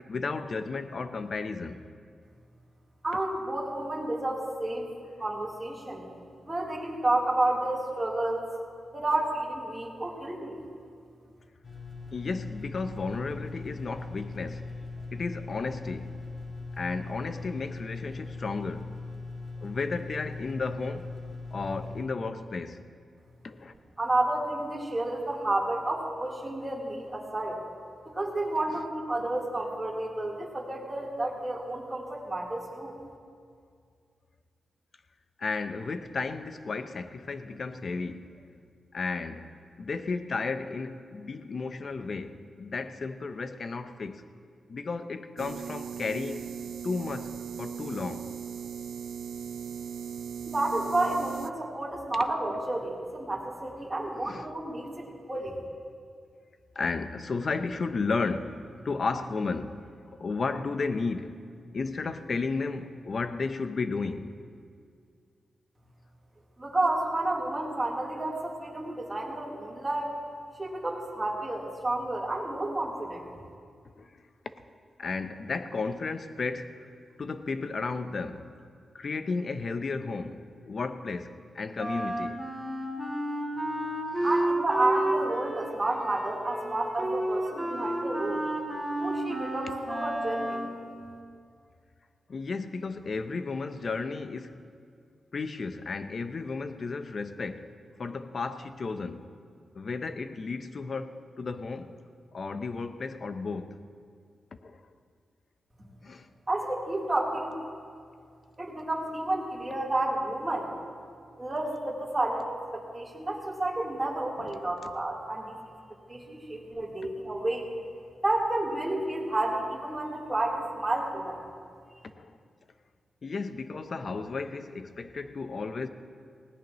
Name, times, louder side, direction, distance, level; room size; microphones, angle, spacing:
voice 1, 0.1-1.8 3.1-3.2 12.1-14.7 15.1-16.2 16.7-18.9 19.6-21.1 21.5-22.9 23.4-23.7 35.4-38.3 38.9-39.5 39.8-44.3 44.7-46.6 46.8-48.3 54.2-54.5 56.7-59.8 60.1-61.4 61.7-64.3 74.0-74.2 75.0-78.5 78.9-82.4 84.1-84.3 92.3-94.6 95.3-99.3 99.7-102.0 102.3-103.8 104.6-104.8 106.0-106.3 114.4-114.5 122.2-122.4 123.2-125.9, left 4 dB, 55° left, 0.9 m, -33 dB
voice 2, 3.0-4.9 5.2-6.1 6.4-8.5 8.9-10.6 24.0-27.6 28.1-32.9 50.4-55.6 66.6-70.1 70.6-73.3 84.2-88.5 89.0-90.6 106.5-107.6 108.6-110.7 111.4-115.6 116.1-117.7 118.2-121.4, right 2 dB, 20° right, 3.8 m, -30 dB
sound 1, 11.6-22.0, left 3 dB, 35° left, 2.9 m, -40 dB
sound 2, 45.4-51.5, right 7 dB, 85° right, 0.4 m, -38 dB
Wind instrument woodwind instrument, 81.8-90.8, right 1 dB, ahead, 4.1 m, -31 dB
19.5 x 18.0 x 3.2 m
cardioid pair, 75°, 0 cm